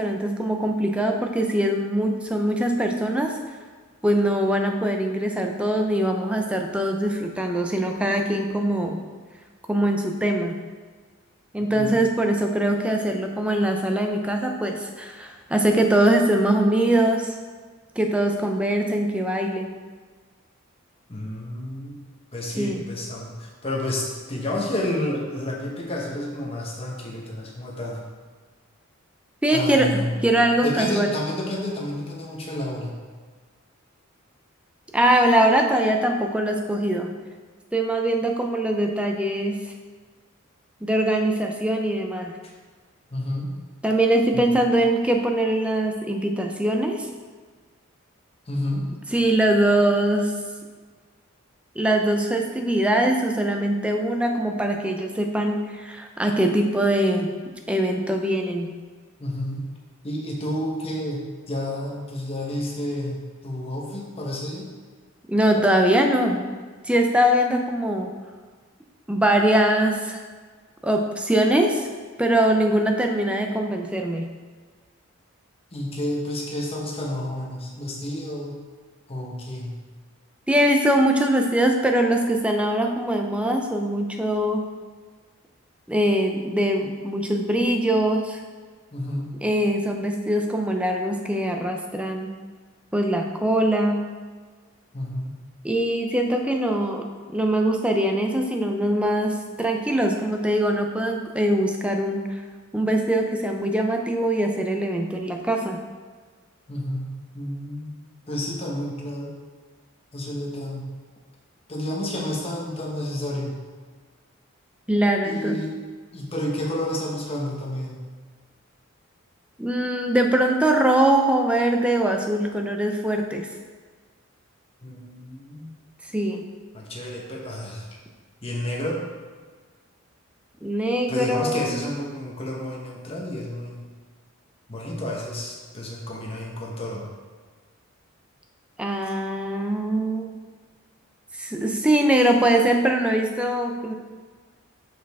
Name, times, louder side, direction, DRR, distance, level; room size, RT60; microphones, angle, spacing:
voice 1, 0.0-3.4 4.0-9.0 9.7-10.6 11.5-17.3 18.0-19.7 22.6-22.8 29.4-31.1 34.9-37.1 37.7-39.6 40.8-42.4 43.8-47.1 49.1-50.3 51.8-57.3 57.7-58.7 65.3-66.4 66.8-68.1 69.1-70.2 70.8-71.9 72.2-74.3 80.5-84.7 85.9-88.4 89.4-92.3 92.9-94.1 95.6-102.4 102.7-105.8 114.9-115.6 119.6-123.5 126.1-126.4 130.6-131.7 138.8-140.3 141.4-143.9, right 1 dB, 5° right, 3 dB, 0.4 m, -22 dB
voice 2, 21.1-22.0 22.3-28.1 29.5-30.2 30.6-33.0 43.1-43.5 44.3-44.7 48.5-48.9 59.2-59.6 60.0-64.7 75.7-78.6 79.1-79.7 88.9-89.3 94.9-95.3 106.7-107.1 107.3-107.9 108.3-109.3 110.1-110.9 111.7-113.6 115.2-115.7 116.1-118.0 124.8-125.7 126.7-127.9 128.4-129.0 131.1-133.9 134.7-137.1 139.0-139.1, left 1 dB, 30° left, -2 dB, 1.0 m, -30 dB
6.2 x 4.9 x 3.5 m, 1.5 s
head